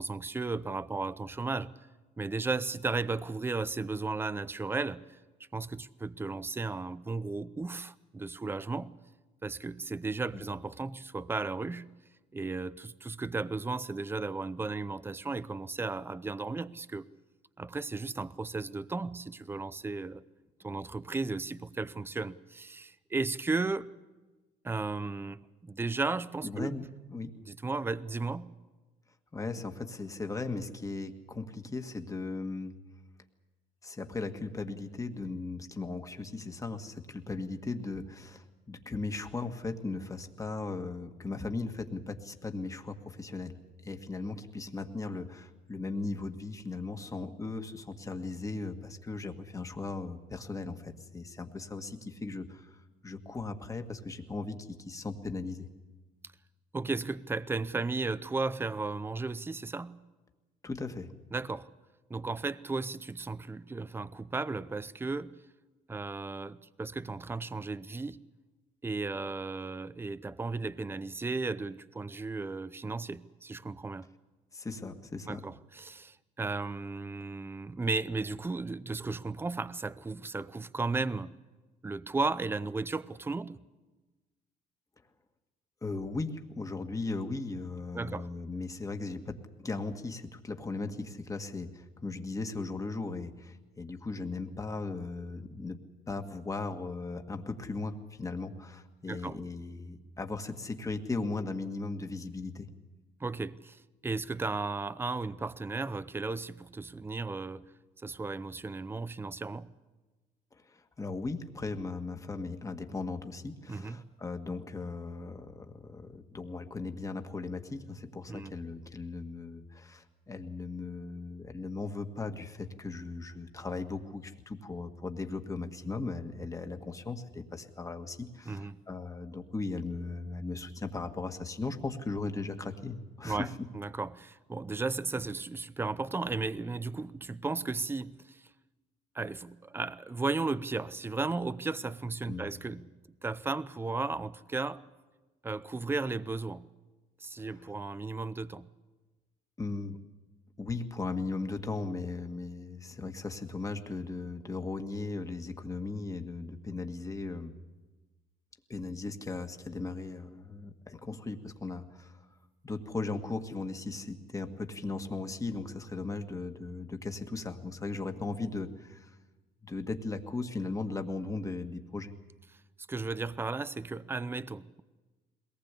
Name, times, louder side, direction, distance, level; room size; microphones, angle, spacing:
voice 1, 0.0-1.7 2.2-5.2 5.5-9.0 9.4-11.9 12.3-17.1 17.6-20.2 20.6-23.9 24.6-26.7 27.5-28.5 56.7-60.0 61.3-61.7 62.1-65.4 65.9-68.2 68.8-74.1 75.3-81.3 81.8-83.6 87.9-88.3 99.1-99.4 103.2-107.6 108.0-109.7 113.7-114.0 118.3-118.5 128.5-128.8 133.2-133.5 133.7-138.5 139.1-142.9 143.2-144.8 145.4-146.7 147.2-148.7 172.9-174.8, right 3 dB, 15° right, 0.6 m, -35 dB
voice 2, 26.4-26.8 27.1-27.3 29.3-32.7 33.8-55.7 60.6-61.1 74.5-75.4 85.8-95.8 96.1-102.7 110.5-133.5 142.3-142.5 147.4-147.5 149.6-150.0 150.6-157.5 158.7-162.1 162.6-169.2 169.6-172.1, left 3 dB, 20° left, 1.7 m, -37 dB
22.0 x 19.0 x 8.3 m
cardioid pair, 110°, 17 cm